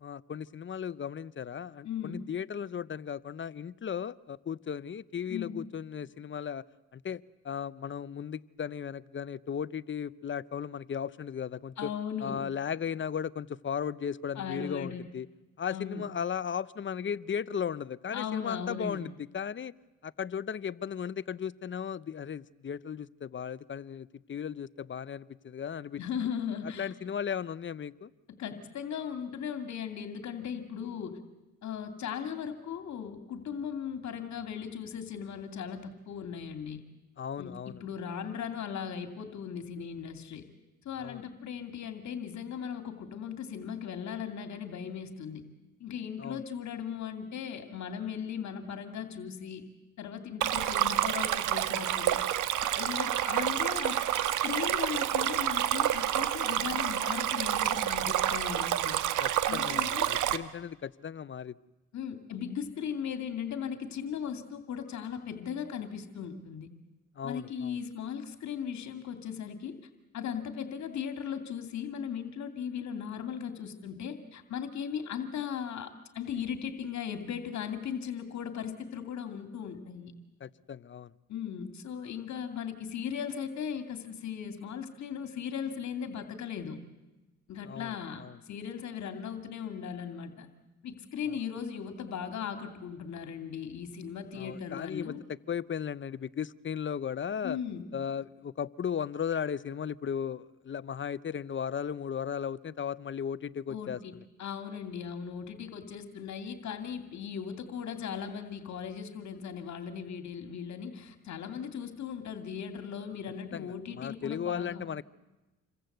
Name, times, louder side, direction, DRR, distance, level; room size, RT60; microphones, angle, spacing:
voice 1, 0.0-6.7 6.9-11.9 12.2-15.3 15.6-19.7 20.0-26.0 26.8-28.1 37.2-37.8 41.0-41.2 46.2-46.4 59.2-61.6 67.2-67.8 80.4-81.1 87.7-88.4 94.3-95.2 95.5-97.6 97.9-104.0 113.5-115.0, left 8 dB, 40° left, 17 dB, 0.8 m, -36 dB
voice 2, 1.8-2.2 5.3-5.6 11.8-12.4 14.4-15.1 15.7-16.1 18.1-19.0 26.0-26.9 28.3-31.2 31.6-36.8 37.4-40.4 40.8-45.4 45.8-49.6 50.0-52.2 52.6-59.0 59.5-60.1 61.9-66.7 67.2-69.8 70.1-75.9 76.1-80.1 81.3-86.8 87.5-90.5 90.8-95.2 97.4-97.9 103.7-114.9, left 7 dB, 65° left, 8 dB, 2.5 m, -38 dB
Stream, 50.4-60.4, right 11 dB, 80° right, 1.4 m, -29 dB
28.0 x 23.0 x 8.0 m, 1.1 s
cardioid pair, 90°, 30 cm